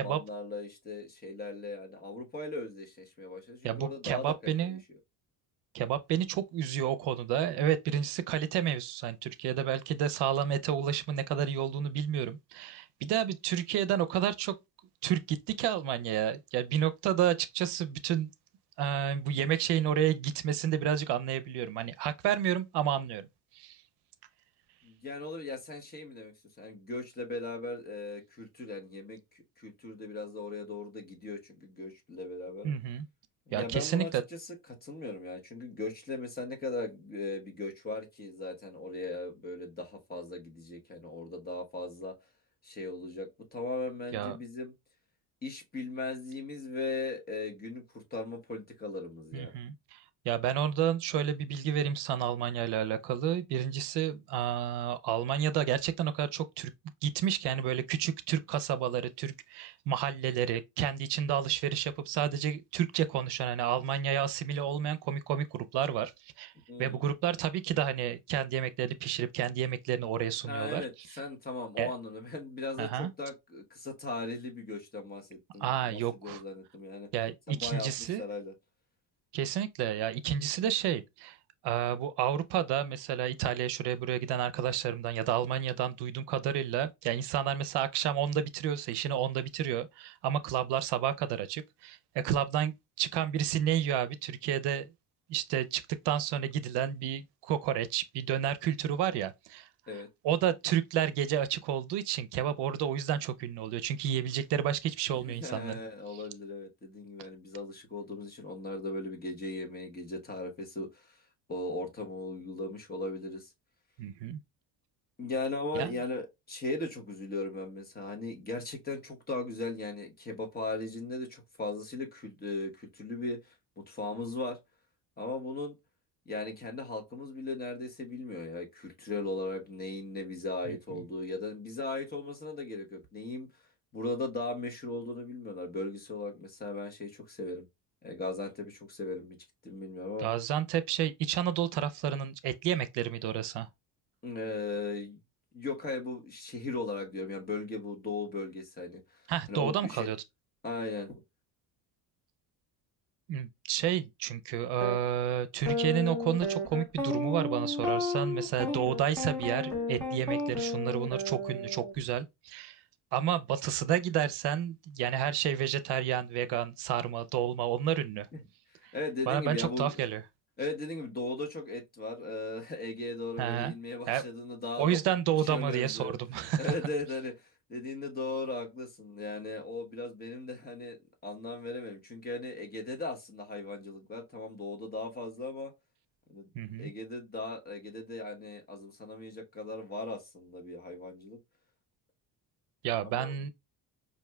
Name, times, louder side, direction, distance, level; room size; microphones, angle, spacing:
voice 1, 0.0-4.8 24.8-29.2 29.6-32.7 33.5-34.5 34.8-42.1 42.6-44.7 45.4-49.5 66.7-67.0 70.5-77.1 77.5-78.5 99.9-100.1 105.2-111.2 111.5-113.5 115.2-124.6 125.2-125.7 126.3-133.5 133.9-137.6 138.0-139.4 139.6-140.3 144.2-145.2 145.5-149.0 149.5-150.1 150.6-151.2 168.9-170.0 170.6-175.0 175.4-176.2 176.6-181.0 181.2-185.7 186.3-186.5 186.8-191.4 193.0-193.3, left 2 dB, 25° left, 1.0 m, -38 dB
voice 2, 3.6-4.8 5.7-14.5 15.0-18.3 18.8-23.3 23.5-23.8 32.6-33.1 33.5-34.2 44.1-44.4 49.3-56.7 57.0-66.5 66.8-70.9 71.8-71.9 72.8-73.1 75.6-76.4 77.1-78.2 79.3-81.4 81.6-94.9 95.3-99.7 100.2-105.8 114.0-114.4 115.7-115.9 130.7-130.8 140.2-143.7 149.3-150.2 153.3-162.8 163.1-168.3 168.9-169.0 169.3-170.2 173.4-173.7 174.1-174.2 174.8-176.7 186.6-186.9 192.8-193.5, right 10 dB, 75° right, 0.6 m, -30 dB
sound 1, 154.8-155.0 155.7-162.0, left 2 dB, 5° left, 1.6 m, -33 dB
5.8 x 2.6 x 2.2 m
cardioid pair, 130°, 41 cm